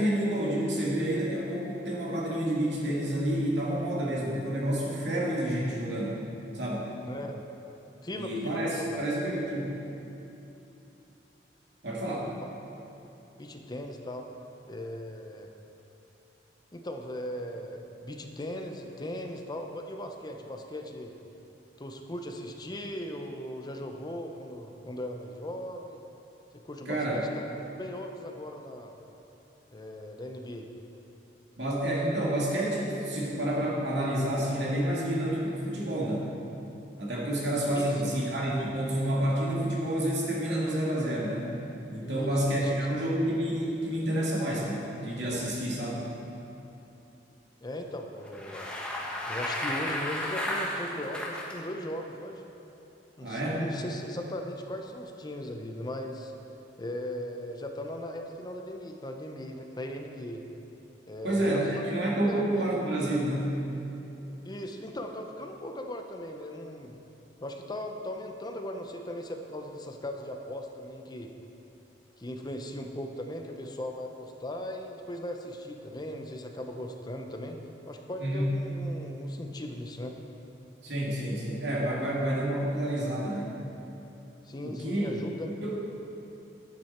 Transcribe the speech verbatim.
Ronaldinho, você vê aí, daqui a pouco tem uma quadrinha de beach tênis ali e tá uma moda mesmo, porque o negócio é ferro exigente jogando, sabe? É. Sim, não, E e parece, parece bem útil. Pode falar. beach tênis e tal. É, então, é, beach tênis, tênis e tal. E o basquete? O basquete, tu curte assistir ou já jogou quando, quando era mais jovem? Você curte o basquete? Cara, Tá com playoffs agora na, é, da N B Mas, é, então, o basquete, se tu parar para analisar, assim, ele é bem mais dinâmico que o futebol, né? Até porque os caras A. Sim, fazem sim. cinquenta mil pontos numa partida, o futebol às vezes termina no zero a zero, né? Então o basquete já é um jogo que me, que me interessa mais, cara, de, de assistir, sabe? É, então. é, eu acho que hoje mesmo já começou o playoff, acho que tem dois jogos hoje. Não Ah, sei, não é? sei se exatamente quais são os times ali, mas é, já tá na, na reta final da N B A, na N B A, né? Na N B A. Pois É, é, é que não é tão popular no Brasil, né? isso, então, tá ficando um pouco agora também, né? Não- eu acho que tá, tá aumentando agora, não sei também se é por causa dessas casas de aposta também que, que influencia um pouco também, que o pessoal vai apostar e depois vai assistir também, não sei se acaba gostando também. Acho que pode ter algum, Uhum. um, um sentido nisso, né? Sim, sim, sim. É, vai, vai, vai dar uma popularizada, né? Sim, O sim, ajuda. que eu,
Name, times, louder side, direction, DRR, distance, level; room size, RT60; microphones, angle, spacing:
voice 1, 0.0-6.2 6.5-6.9 8.2-9.8 11.8-12.3 26.9-27.2 31.6-36.3 37.0-41.5 41.9-46.1 53.2-53.6 61.2-63.5 78.2-78.4 80.8-83.5 84.6-85.1 85.6-85.8, right 1 dB, 80° right, -5 dB, 2.5 m, -29 dB
voice 2, 7.1-7.4 8.0-9.0 12.8-12.9 13.4-14.3 14.7-15.5 16.7-21.2 21.8-26.0 26.5-27.4 27.8-29.0 29.7-30.7 37.8-38.2 42.0-42.9 47.6-48.7 49.3-52.4 53.2-56.3 56.8-60.4 61.1-61.8 62.3-62.6 64.4-67.0 67.4-71.3 72.2-77.6 77.9-80.2 84.4-85.5, left 1 dB, 25° left, 4 dB, 0.7 m, -38 dB
Bicycle, 48.2-51.5, left 1 dB, 5° left, 1.4 m, -33 dB
12.0 x 9.0 x 4.3 m, 2.9 s
head